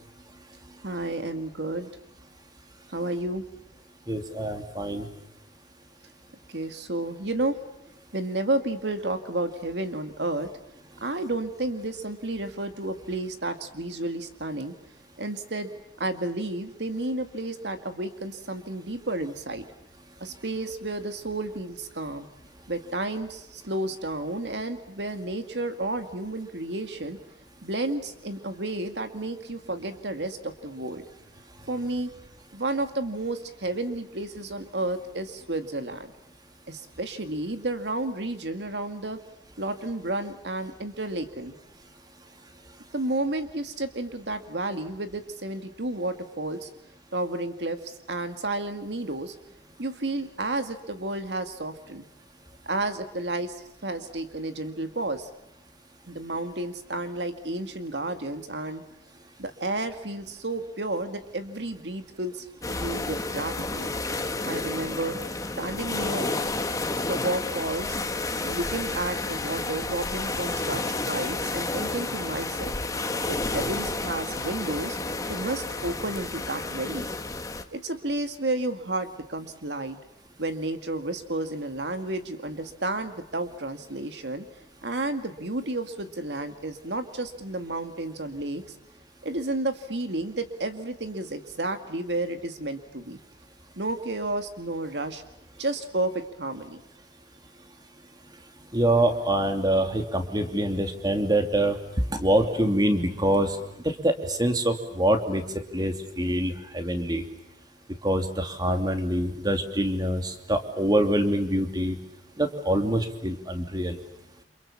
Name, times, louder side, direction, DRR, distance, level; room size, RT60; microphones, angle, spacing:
voice 1, 0.8-1.9 2.9-3.4 6.5-7.6 8.1-10.5 11.0-14.8 15.2-15.7 16.0-19.7 20.2-22.3 22.7-27.2 27.6-31.0 31.7-32.1 32.5-36.1 36.7-39.2 39.6-41.6 42.9-46.7 47.1-49.3 49.8-52.1 52.6-55.3 56.1-58.8 59.4-63.9 64.5-65.2 65.6-66.5 67.1-68.0 68.4-72.7 73.3-75.0 75.3-77.1 77.7-80.0 80.4-84.4 84.8-88.8 89.2-93.2 93.8-95.2 95.6-96.8, right 2 dB, 75° right, 8 dB, 2.1 m, -31 dB
voice 2, 4.1-5.1 98.7-101.8 102.2-103.6 103.8-105.4 105.7-107.2 108.0-112.0 112.4-114.0, right 1 dB, 25° right, 6 dB, 2.8 m, -25 dB
sound 1, 62.6-77.6, left 2 dB, 20° left, 1.6 m, -31 dB
29.5 x 27.5 x 7.2 m, 0.83 s
head